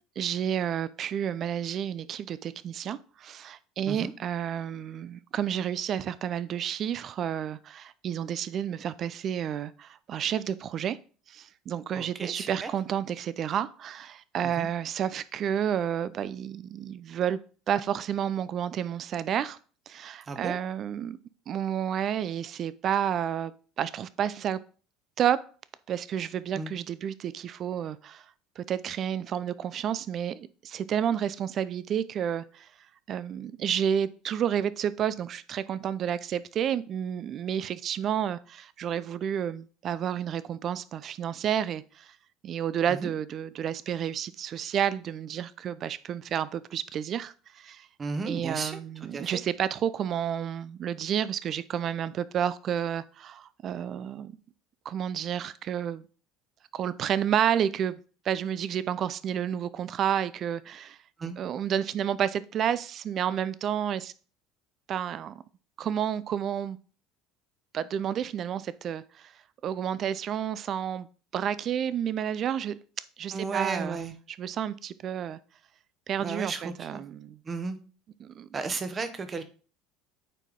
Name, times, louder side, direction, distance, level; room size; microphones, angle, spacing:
voice 1, 0.2-11.0 11.3-17.4 17.7-19.6 19.9-21.2 21.5-24.6 25.2-25.4 25.9-28.3 28.6-32.7 33.1-42.2 42.4-47.9 48.2-54.4 54.9-56.1 56.7-58.0 58.2-61.0 61.4-64.1 64.9-65.4 65.8-66.8 67.7-69.3 69.6-71.1 71.3-72.8 73.2-74.0 74.4-75.4 76.1-77.4 78.2-78.5, right 9 dB, 45° right, 0.5 m, -30 dB
voice 2, 12.0-12.7 14.4-14.7 20.3-20.6 26.5-26.7 42.9-43.1 48.0-48.8 49.1-49.4 61.2-61.4 73.3-74.1 76.2-77.0 77.4-77.8 78.5-79.4, right 4 dB, 30° right, 1.2 m, -34 dB
8.9 x 4.6 x 3.7 m
hypercardioid pair, 70°, 0 cm